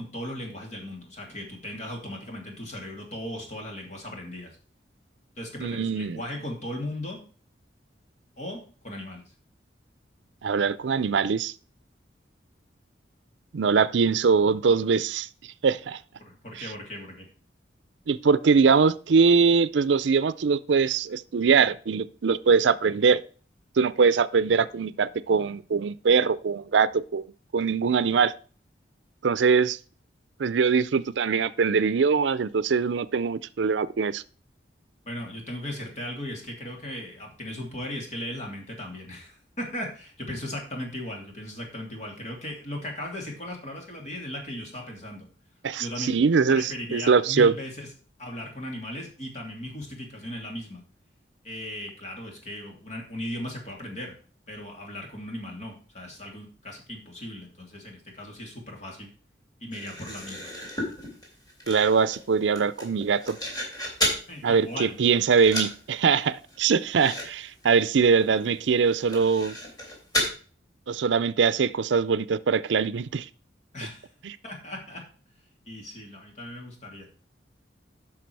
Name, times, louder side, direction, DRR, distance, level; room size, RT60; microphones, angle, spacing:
voice 1, 0.0-4.5 5.4-7.2 8.4-9.2 16.2-17.3 35.0-45.3 45.8-46.2 46.5-47.9 48.2-50.8 51.4-54.1 54.5-59.1 59.6-60.5 64.3-65.0 73.7-74.1 74.4-75.0 75.6-77.1, left 1 dB, 40° left, 0 dB, 2.8 m, -37 dB
voice 2, 5.6-6.2 10.4-11.5 13.5-15.3 15.6-16.0 16.6-16.7 18.1-23.2 23.8-27.2 27.5-28.3 29.2-29.8 30.4-34.2 45.6-47.5 61.7-63.4 64.4-69.6 70.9-73.3 74.2-74.3, right 5 dB, 90° right, 17 dB, 0.5 m, -22 dB
sound 1, 59.7-64.3 64.7-65.0 65.3-65.8 66.1-66.2 66.5-66.6 66.9-67.3 67.5-67.7 68.1-68.2 68.9-70.3, equal, 20° left, 3.2 m, -32 dB
10.0 x 5.9 x 4.7 m, 0.40 s
head